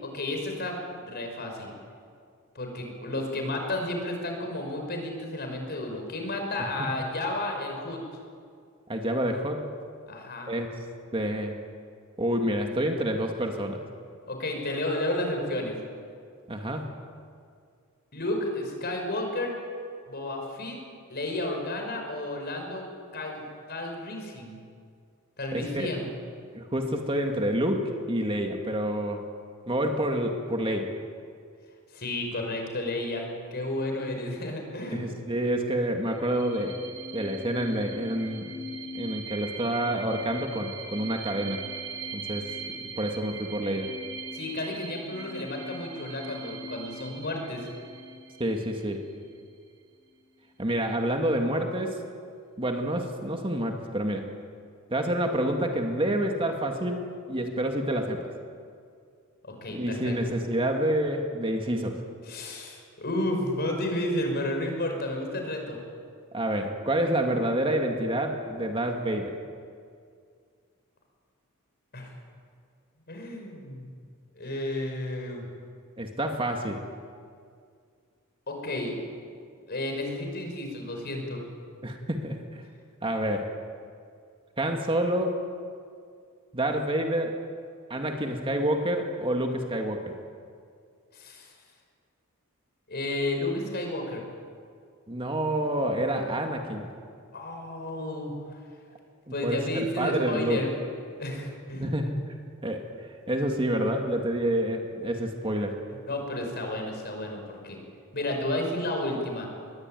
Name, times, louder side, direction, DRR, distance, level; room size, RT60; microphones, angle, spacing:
voice 1, 0.0-1.7 2.5-8.0 10.1-10.5 14.3-15.8 18.1-19.5 20.1-20.8 21.1-22.8 23.1-24.6 25.4-26.1 31.9-35.0 44.3-47.6 59.4-60.3 62.2-65.8 71.9-72.1 73.1-73.9 74.4-75.5 78.5-79.0 79.7-81.4 91.1-91.5 92.9-94.2 97.3-98.3 99.3-100.7 101.2-101.9 106.1-107.8 108.1-109.5, left 1 dB, 50° left, 3 dB, 5.9 m, -32 dB
voice 2, 8.9-9.6 10.5-10.7 11.1-11.6 12.2-13.8 16.5-16.9 25.5-25.9 26.5-29.2 29.7-30.9 34.9-36.8 37.1-38.5 38.9-41.6 42.1-42.5 43.0-43.9 48.4-49.0 50.6-52.0 52.6-54.3 54.9-58.2 59.7-62.0 66.3-69.4 76.0-76.8 81.8-82.6 83.0-83.5 84.6-85.4 86.5-87.4 87.9-90.1 95.1-96.9 99.3-100.6 101.8-102.1 102.6-102.8 103.3-105.8, right 1 dB, 25° right, 3 dB, 2.1 m, -28 dB
metal-ring, 36.0-49.4, right 3 dB, 75° right, 5.1 m, -40 dB
23.5 x 21.5 x 9.3 m, 2.2 s
head